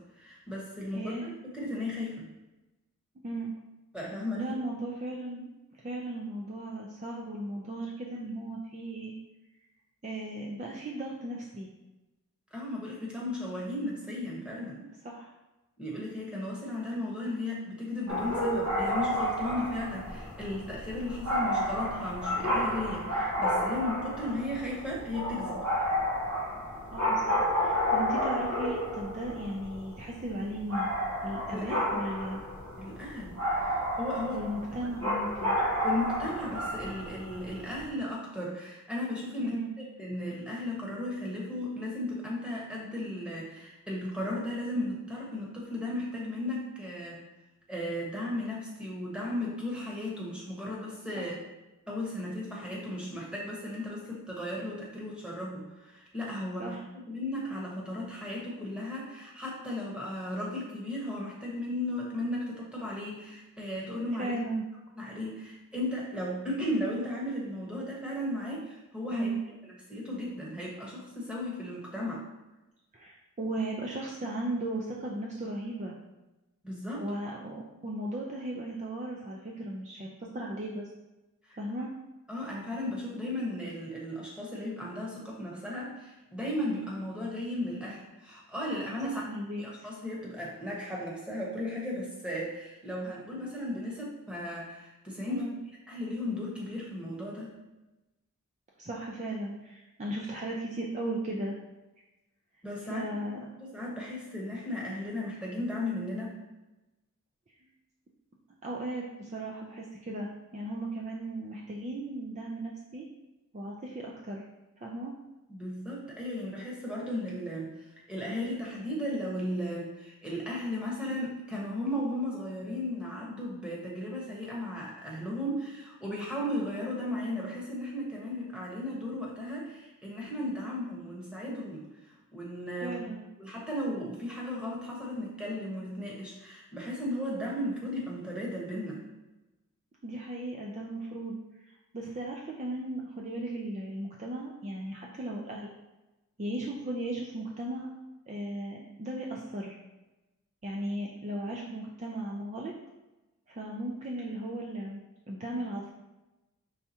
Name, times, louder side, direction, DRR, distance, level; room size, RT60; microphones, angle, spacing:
voice 1, 0.0-2.3 3.9-4.4 12.5-14.8 15.8-25.6 31.5-32.4 32.8-34.5 35.8-47.2 47.7-51.4 51.9-64.4 64.9-69.3 69.6-72.2 76.6-77.0 81.5-81.6 82.3-89.2 89.6-95.4 95.9-97.5 102.6-106.4 115.5-131.9 132.3-133.1 133.4-139.0, left 1 dB, 5° right, -4 dB, 1.1 m, -35 dB
voice 2, 0.9-1.3 3.2-3.5 4.3-9.1 10.0-11.7 14.8-15.3 26.9-30.9 31.2-32.4 34.3-35.6 39.4-39.7 51.1-51.2 56.6-56.8 64.2-64.6 69.1-69.4 72.9-75.9 77.0-80.1 80.3-80.8 81.6-81.9 89.0-89.9 95.3-95.6 98.8-101.6 102.9-103.4 108.6-113.1 113.5-114.4 114.8-115.1 132.8-133.2 140.0-141.4 141.7-145.7 146.4-147.9 148.3-149.8 150.6-152.7 153.5-155.0 155.3-155.9, right 1 dB, 30° right, -2 dB, 0.4 m, -36 dB
sound 1, 18.1-37.9, equal, 90° right, 1.3 m, -31 dB
5.5 x 3.5 x 2.8 m, 1.0 s
head